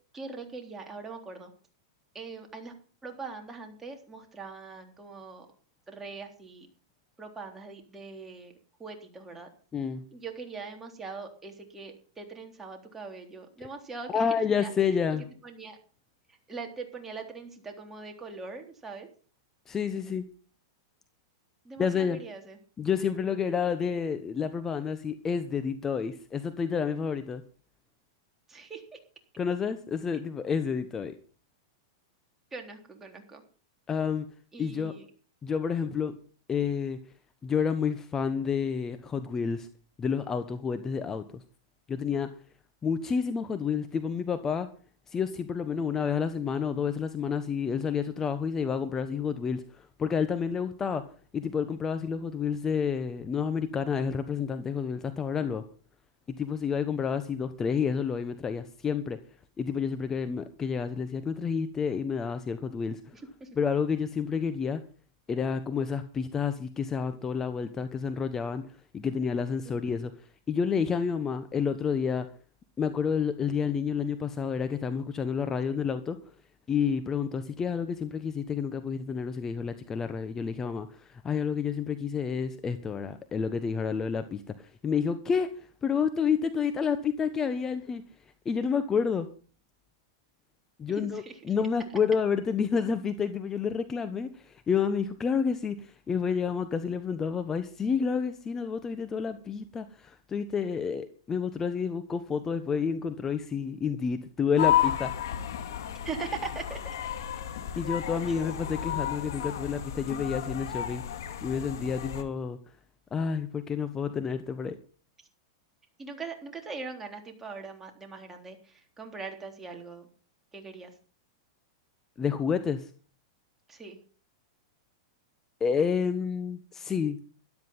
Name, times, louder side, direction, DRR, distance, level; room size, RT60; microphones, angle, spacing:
voice 1, 0.1-1.5 2.1-2.7 3.0-5.5 5.9-6.7 7.2-8.5 8.8-9.5 10.1-14.7 15.2-15.8 16.5-19.1 21.6-22.6 28.5-29.0 32.5-33.4 34.5-35.1 63.1-63.5 69.7-70.0 90.9-91.4 106.0-106.8 116.0-120.1 120.5-120.9 123.7-124.0, right 4 dB, 15° right, 3 dB, 3.6 m, -41 dB
voice 2, 9.7-10.0 14.1-15.2 19.7-20.2 21.8-22.2 22.8-27.4 29.4-31.1 33.9-34.3 34.6-34.9 35.4-36.1 36.5-37.0 37.4-39.7 40.0-41.2 41.9-42.3 42.8-44.7 45.1-51.0 51.3-55.6 56.3-59.2 59.6-63.0 63.6-64.8 65.3-68.7 68.9-70.1 70.5-72.3 72.8-76.2 76.7-85.5 85.8-88.0 88.4-89.3 90.8-105.1 107.8-111.0 111.4-112.6 113.1-114.8 122.2-122.9 125.6-127.2, left 6 dB, 20° left, 10 dB, 1.2 m, -29 dB
sound 1, 104.6-112.2, left 10 dB, 70° left, 2.2 m, -32 dB
13.0 x 12.0 x 5.6 m, 0.40 s
hypercardioid pair, 115°, 2 cm